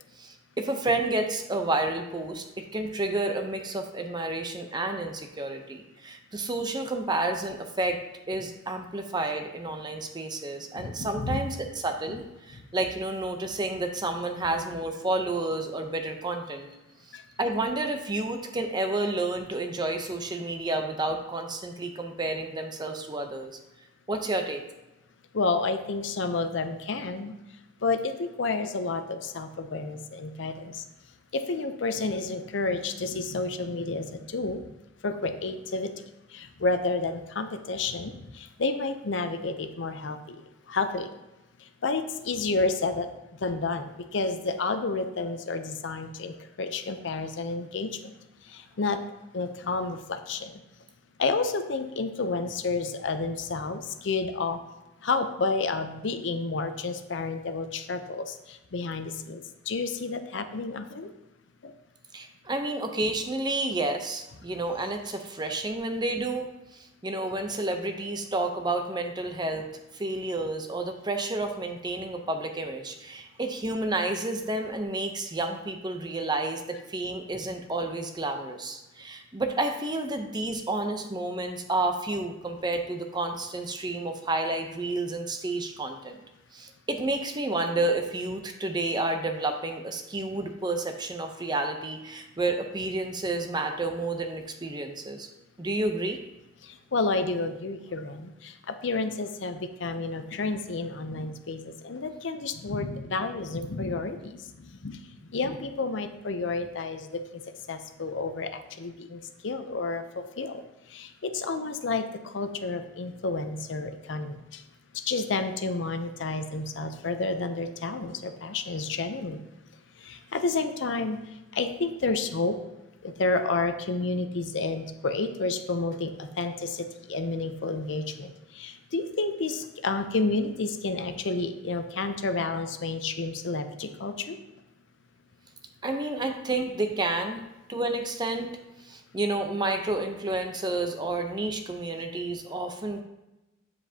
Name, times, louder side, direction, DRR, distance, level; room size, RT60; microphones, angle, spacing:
voice 1, 0.2-2.5 2.7-11.6 11.8-16.7 17.4-23.6 24.1-24.6 62.1-69.7 69.9-86.2 86.5-95.3 95.6-96.2 135.8-137.4 137.7-138.6 138.8-143.0, right 2 dB, 20° right, 5 dB, 0.6 m, -30 dB
voice 2, 10.7-11.5 17.1-17.2 25.3-27.4 27.8-30.8 31.3-34.6 35.0-35.9 36.3-40.4 40.7-41.1 41.8-43.1 43.4-48.1 48.5-49.0 49.3-50.5 51.2-54.6 55.0-61.1 61.6-61.7 96.6-105.0 105.3-107.4 107.7-110.0 110.4-110.6 110.9-114.6 115.1-119.4 120.0-121.2 121.5-122.6 123.0-134.4, left 3 dB, 65° left, 9 dB, 0.6 m, -30 dB
7.8 x 7.4 x 2.8 m, 0.96 s
head